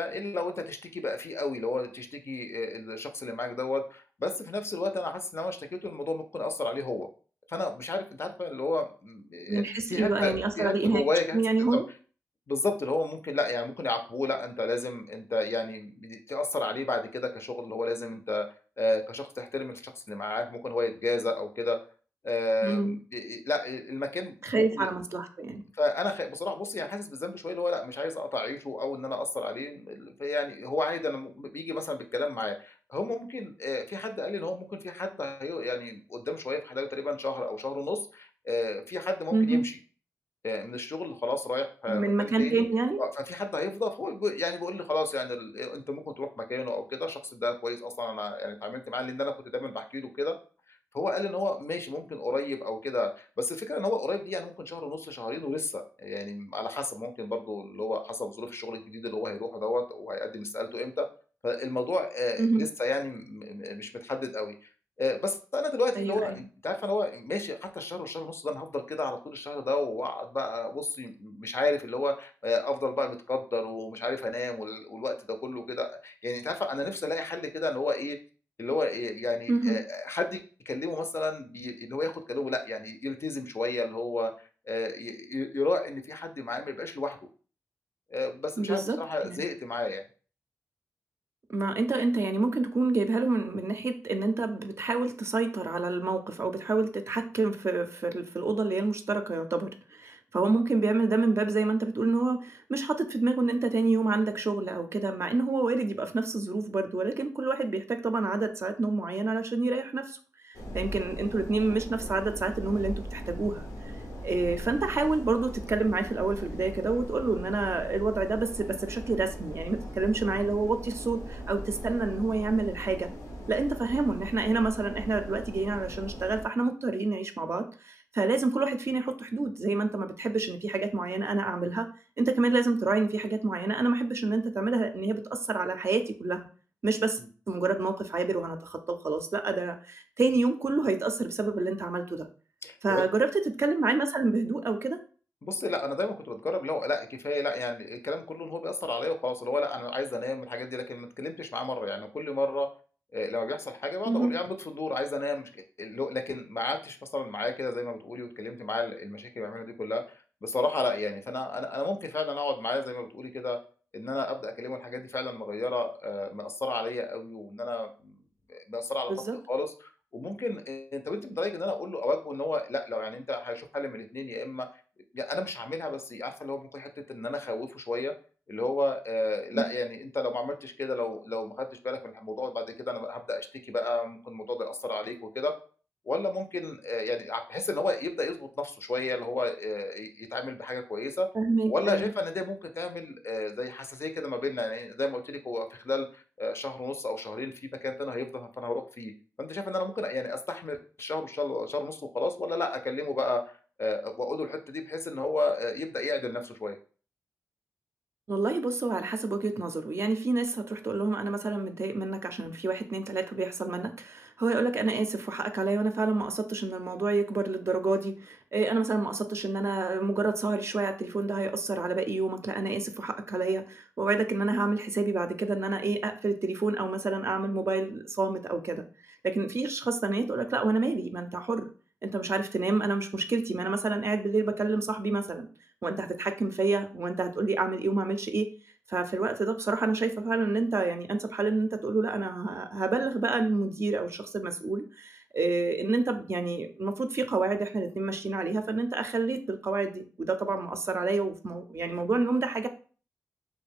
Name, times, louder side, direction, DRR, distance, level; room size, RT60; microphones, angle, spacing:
voice 1, 0.0-7.1 7.5-11.8 12.5-18.4 18.8-21.8 22.2-24.9 25.8-39.8 40.4-42.6 43.0-50.3 50.9-61.1 61.4-64.5 65.0-78.2 78.6-84.3 84.7-87.2 88.1-90.0 137.2-137.3 142.6-143.0 145.4-152.7 153.1-160.0 160.4-163.6 163.9-168.1 168.5-169.1 169.5-174.7 175.1-178.1 178.5-185.5 186.1-191.3 191.7-199.1 199.4-203.4 203.8-206.8, left 2 dB, 45° left, 6 dB, 0.5 m, -32 dB
voice 2, 9.5-11.0 11.3-11.8 22.6-23.0 24.4-25.6 39.3-39.6 41.9-43.0 62.4-62.7 66.0-66.4 79.5-79.8 88.6-89.0 89.2-89.4 91.5-110.2 110.4-113.6 114.2-123.1 123.5-131.9 132.2-136.5 136.8-137.2 137.5-142.3 142.8-145.0 154.1-154.3 169.1-169.4 179.5-179.6 191.3-192.1 208.3-228.8 229.2-231.7 232.0-235.5 235.8-238.5 238.9-252.7, right 3 dB, 50° right, 7 dB, 0.4 m, -28 dB
sound 1, 110.5-126.5, equal, 85° left, 0.6 m, -39 dB
2.4 x 2.2 x 3.3 m, 0.40 s
cardioid pair, 45°, 6 cm